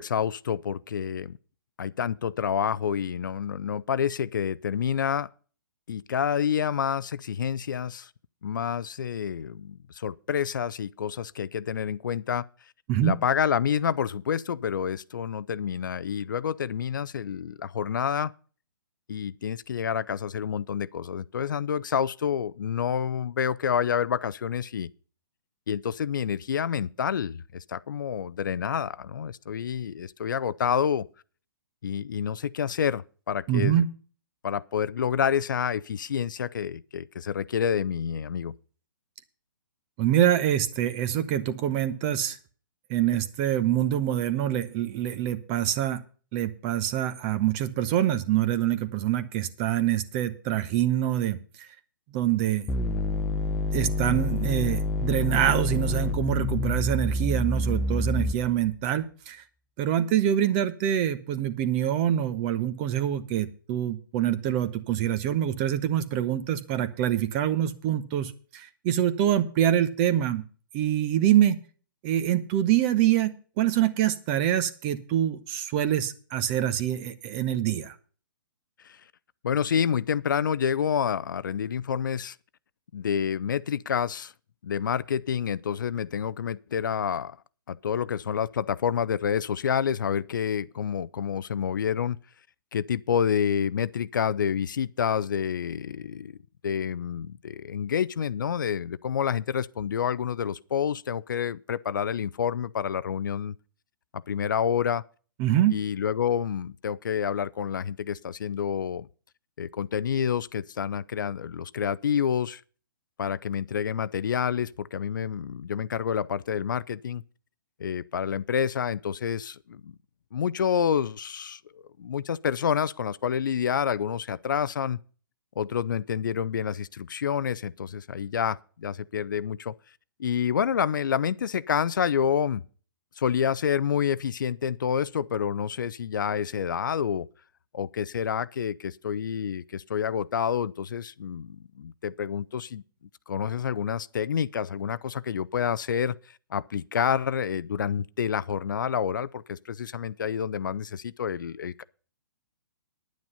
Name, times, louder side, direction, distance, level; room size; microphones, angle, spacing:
voice 1, 0.0-1.4 1.8-5.3 5.9-8.1 8.4-12.5 13.0-18.3 19.1-24.9 25.7-31.1 31.8-33.8 34.4-38.5 78.8-79.0 79.4-82.4 82.9-84.3 84.6-87.4 87.7-92.2 92.7-96.3 96.6-103.5 104.1-105.0 105.7-109.1 109.6-112.6 113.2-117.2 117.8-119.9 120.3-121.6 122.0-125.0 125.6-129.7 130.2-132.6 133.2-137.3 137.7-142.8 143.3-146.1 146.5-151.8, left 8 dB, 65° left, 0.6 m, -28 dB
voice 2, 33.5-33.9 40.0-42.4 42.9-46.0 46.3-51.4 52.1-52.7 53.7-59.4 59.8-70.4 70.7-71.6 72.0-73.3 73.6-77.9 105.4-105.7, right 11 dB, 30° right, 1.2 m, -25 dB
sound 1, 52.7-58.7, left 2 dB, 10° left, 0.9 m, -27 dB
10.5 x 9.4 x 5.5 m
figure-of-eight pair, 125°, 12 cm